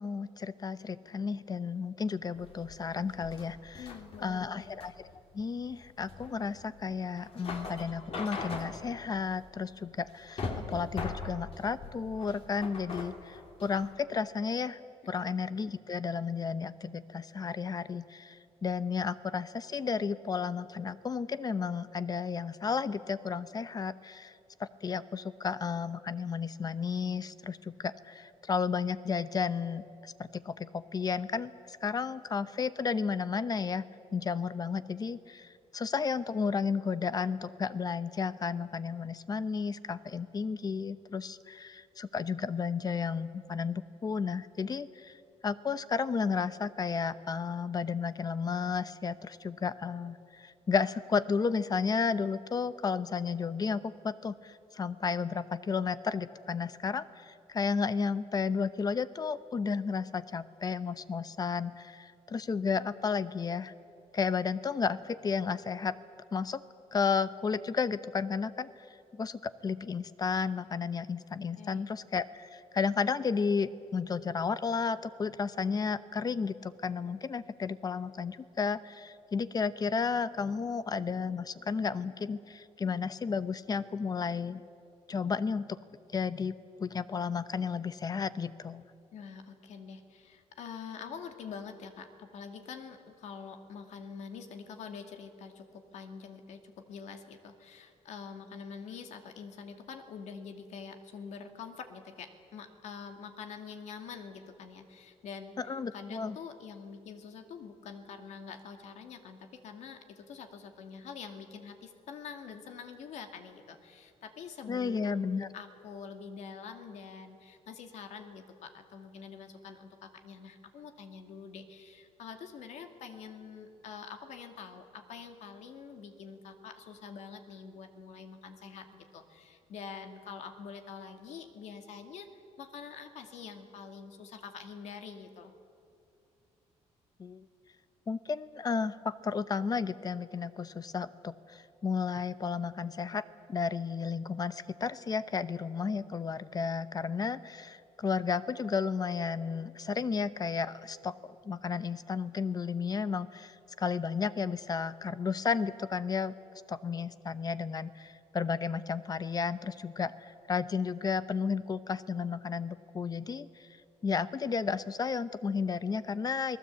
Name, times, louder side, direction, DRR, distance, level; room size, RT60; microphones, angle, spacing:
voice 1, 0.0-3.9 4.2-14.8 15.1-24.3 24.6-33.8 34.1-45.2 45.4-63.7 64.1-66.0 66.3-66.6 66.9-68.8 69.1-84.6 85.1-85.8 86.1-88.8 105.6-106.4 114.7-115.5 137.2-137.4 138.1-143.2 143.5-151.1 151.4-156.3 156.7-163.7 164.0-166.6, left 5 dB, 35° left, 14 dB, 0.8 m, -33 dB
sound 1, 2.4-13.9, left 3 dB, 55° left, 2.9 m, -41 dB
voice 2, 3.8-4.7 71.6-71.9 89.1-135.5, left 6 dB, 80° left, 6 dB, 2.3 m, -46 dB
29.0 x 20.0 x 8.4 m, 2.5 s
cardioid pair, 130°, 12 cm